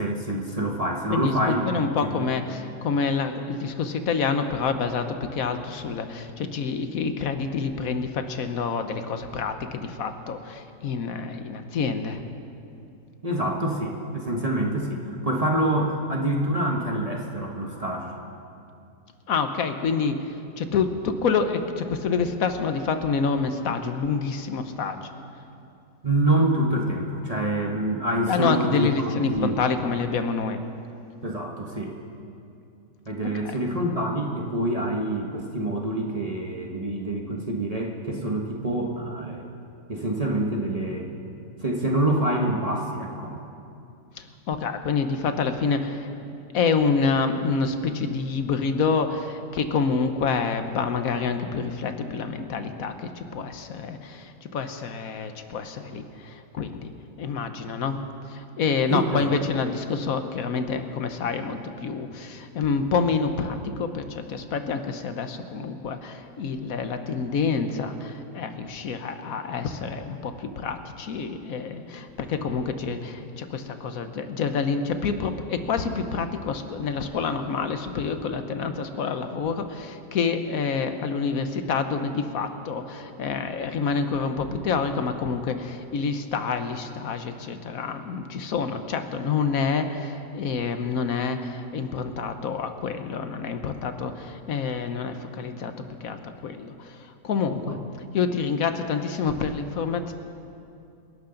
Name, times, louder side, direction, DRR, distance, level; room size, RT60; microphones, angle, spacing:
voice 1, 0.0-2.3 13.2-18.2 26.0-28.9 29.3-29.6 31.2-31.9 33.1-39.5 39.9-41.1 41.6-43.4 58.9-59.4 97.6-97.8, right 1 dB, 25° right, -1 dB, 1.0 m, -26 dB
voice 2, 1.1-12.2 19.3-20.1 20.6-25.1 28.3-30.6 33.4-33.6 44.5-46.1 46.5-56.9 57.2-58.0 58.3-95.7 96.0-96.7 97.2-97.8 98.1-100.1, left 5 dB, 60° left, 8 dB, 1.2 m, -27 dB
25.5 x 11.5 x 3.9 m, 2.6 s
omnidirectional pair, 1.8 m